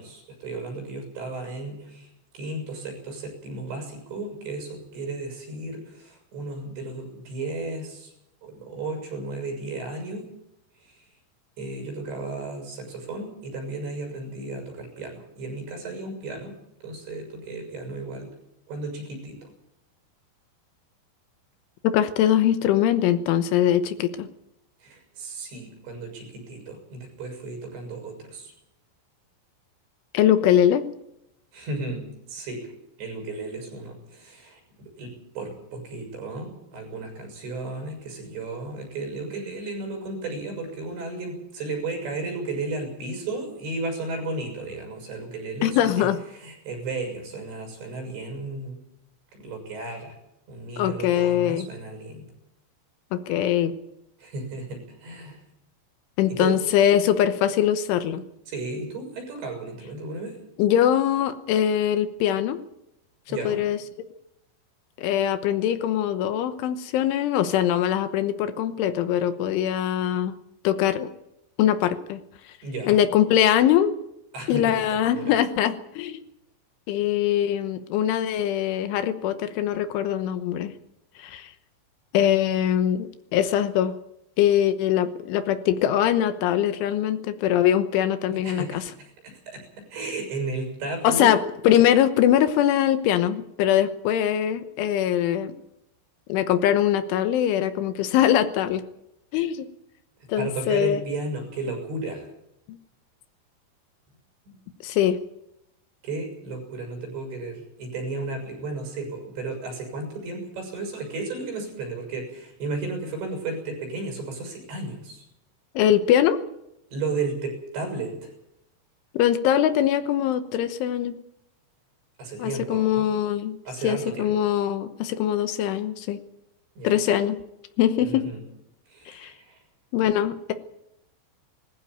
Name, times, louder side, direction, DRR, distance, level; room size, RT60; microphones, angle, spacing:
voice 1, 0.0-2.1 2.3-8.1 8.4-10.3 10.8-11.1 11.6-16.6 16.8-18.4 18.7-19.5 24.8-28.5 31.5-32.7 33.0-46.1 46.3-48.8 49.3-50.2 50.5-52.3 54.2-55.4 56.3-56.6 58.5-60.4 63.3-63.6 72.6-73.0 74.3-75.3 88.4-89.7 89.9-91.3 100.2-102.3 104.5-104.6 106.0-115.2 116.9-118.3 122.2-123.1 123.7-124.3 126.8-126.9 128.0-128.4 128.9-129.6, right 3 dB, 60° right, 4 dB, 8.6 m, -34 dB
voice 2, 21.8-24.3 30.1-30.8 45.6-46.2 50.8-51.7 53.1-53.8 56.2-58.2 60.6-62.6 63.4-63.8 65.0-70.4 70.6-71.1 71.6-72.2 72.9-73.9 74.5-76.2 76.9-80.7 81.2-81.5 82.1-84.0 84.4-88.8 91.0-91.4 91.6-95.6 96.3-98.8 99.3-99.7 100.3-101.0 102.7-102.8 104.8-105.2 115.7-116.4 119.1-121.2 122.4-123.6 123.8-126.2 126.8-127.4 127.8-128.3 129.1-129.3 129.9-130.5, left 10 dB, 75° left, 10 dB, 3.4 m, -22 dB
20.5 x 16.0 x 9.0 m, 0.82 s
omnidirectional pair, 5.8 m